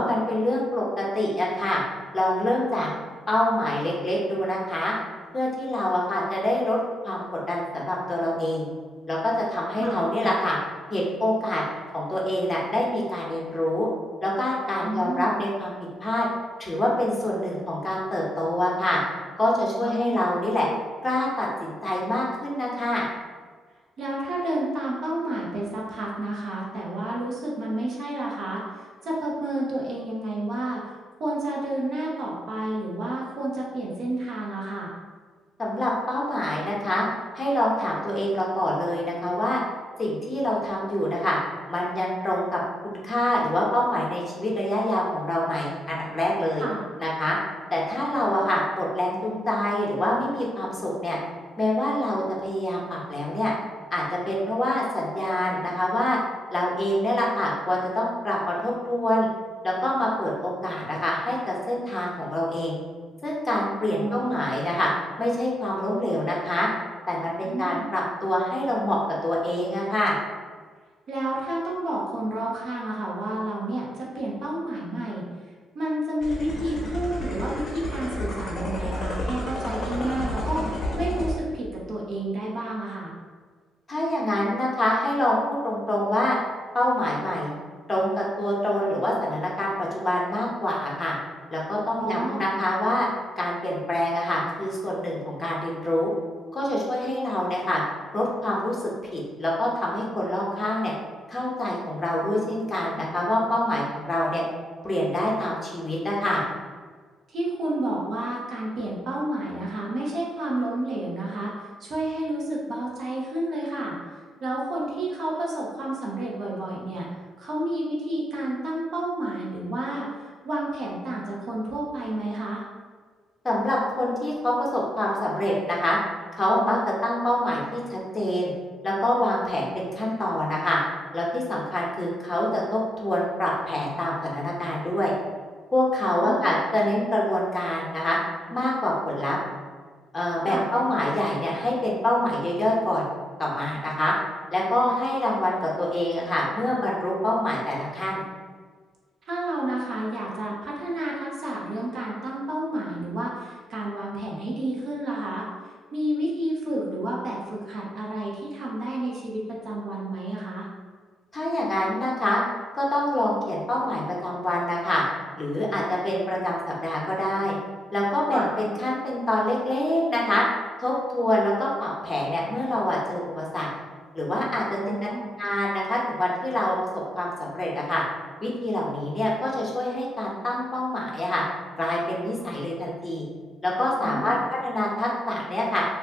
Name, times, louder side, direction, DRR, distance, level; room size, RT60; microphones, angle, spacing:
voice 1, 0.0-1.8 2.1-2.9 3.3-4.9 5.3-6.8 7.0-8.7 9.1-10.6 10.9-11.6 11.9-13.9 14.2-15.7 16.0-16.3 16.6-19.0 19.4-20.7 21.0-23.0 35.6-37.1 37.3-39.6 40.0-41.4 41.7-46.6 47.0-47.4 47.7-51.2 51.6-53.5 53.9-56.2 56.5-59.3 59.6-62.8 63.2-64.9 65.2-66.7 67.1-70.2 83.9-86.4 86.7-87.5 87.9-91.1 91.5-93.1 93.4-96.1 96.5-97.8 98.1-98.8 99.1-100.9 101.3-104.4 104.8-106.4 123.4-126.0 126.4-128.5 128.8-130.8 131.1-135.1 135.7-138.2 138.5-139.4 140.1-143.0 143.4-144.1 144.5-148.2 161.3-162.4 162.7-165.0 165.4-167.6 167.9-170.4 170.8-173.7 174.1-175.0 175.4-176.8 177.1-178.0 178.4-181.4 181.8-183.2 183.6-184.4 184.6-185.8, left 1 dB, 25° left, -4 dB, 0.9 m, -26 dB
voice 2, 14.8-15.3 19.8-20.2 24.0-34.9 46.6-46.8 63.9-64.4 67.4-67.9 71.1-75.2 75.7-83.1 92.0-92.4 107.3-114.0 114.4-117.1 117.4-122.6 136.0-136.5 140.5-140.7 149.3-155.5 155.9-160.7 168.3-168.5 174.8-175.3 184.0-184.4, right 1 dB, 55° right, -3 dB, 0.8 m, -30 dB
sound 1, 76.2-81.4, left 1 dB, 50° left, 0.7 m, -31 dB
2.5 x 2.3 x 3.5 m, 1.5 s
cardioid pair, 90°, 0 cm